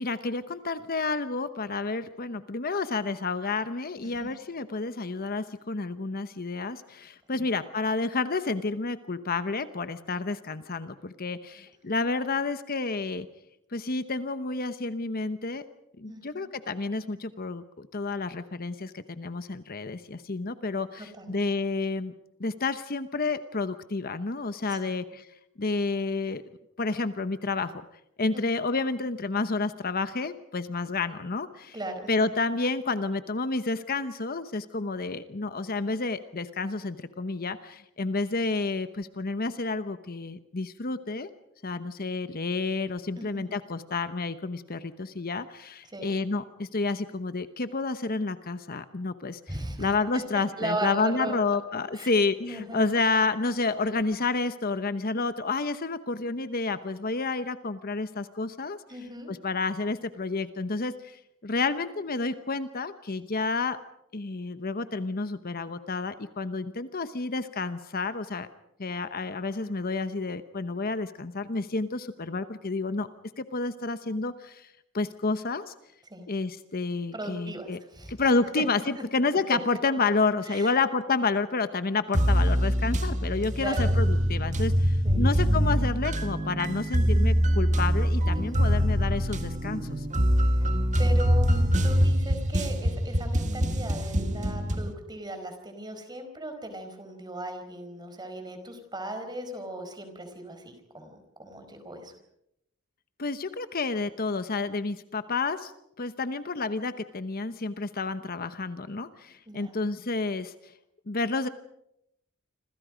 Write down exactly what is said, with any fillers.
Mira, quería contarte algo para ver, bueno, primero, o sea, desahogarme y a ver si me puedes ayudar así con algunas ideas. Pues mira, para dejar de sentirme culpable por estar descansando, porque la verdad es que, pues sí, tengo muy así en mi mente. Yo creo Ujú. que también es mucho por todas las referencias que tenemos en redes y así, ¿no? Pero Total. de, de estar siempre productiva, ¿no? O sea, Sí. de, de, por ejemplo, en mi trabajo. Entre Ujú. obviamente, entre más horas trabaje, pues más gano, ¿no? Claro. Pero también cuando me tomo mis descansos, es como de, no, o sea, en vez de descansos, entre comillas, en vez de, pues, ponerme a hacer algo que disfrute, o sea, no sé, leer o simplemente Ujú. acostarme ahí con mis perritos y ya, Sí. eh, no, estoy así como de, ¿qué puedo hacer en la casa? No, pues, lavar los trastes, Lavar la lavar la ropa. ropa, sí, o Ajá. sea, no sé, organizar esto, organizar lo otro. Ay, ya se me ocurrió una idea, pues voy a ir a comprar estas cosas, pues, Ujú. para hacer este proyecto. Entonces, realmente me doy cuenta que ya, eh, luego termino superagotada, y cuando intento así descansar, o sea, que a a veces me doy así de, bueno, voy a descansar, me siento supermal porque digo: "No, es que puedo estar haciendo, pues, cosas, Sí. este, que Productivas. que que productivas", sí, porque no es de que aporten valor, o sea, igual aportan valor, pero también aporta valor descansar, pero yo quiero ser Claro. productiva. Entonces, no sé Sí. cómo hacerle como para no sentirme culpable y también poderme dar esos descansos. Pero tú dices que es esa mentalidad de la productividad, ¿la has tenido siempre o te la infundió alguien? O sea, ¿viene de tus padres o siempre ha sido así? ¿Cómo cómo llegó eso? Pues yo creo que de todo, o sea, de mis papás, pues también por la vida que tenían, siempre estaban trabajando, ¿no? Ya. Entonces, verlos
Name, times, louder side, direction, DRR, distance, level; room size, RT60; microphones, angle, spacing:
voice 1, 0.0-13.3 13.7-15.6 16.0-22.1 22.4-25.3 25.6-26.4 26.8-27.8 28.2-31.7 32.1-41.3 41.6-49.4 49.8-58.8 59.3-63.8 64.1-68.5 68.8-73.1 73.4-74.7 74.9-75.7 76.3-77.8 78.1-90.1 103.2-105.7 106.0-110.5 111.1-111.5, left 3 dB, 45° left, 11 dB, 1.0 m, -30 dB
voice 2, 16.1-16.5 21.0-21.4 24.7-24.9 28.3-28.4 31.7-32.1 43.2-43.5 45.9-46.2 49.5-49.9 50.3-51.6 51.9-52.1 52.5-52.8 58.9-59.3 76.1-76.3 77.1-78.3 78.6-78.7 79.0-79.1 79.5-79.6 80.5-80.7 83.6-83.9 85.0-85.2 88.3-88.6 91.0-102.1 109.5-109.7, right 1 dB, 20° right, 7 dB, 4.7 m, -37 dB
sound 1, 82.1-94.9, equal, 35° right, 1.8 m, -24 dB
27.5 x 27.0 x 5.1 m, 0.79 s
head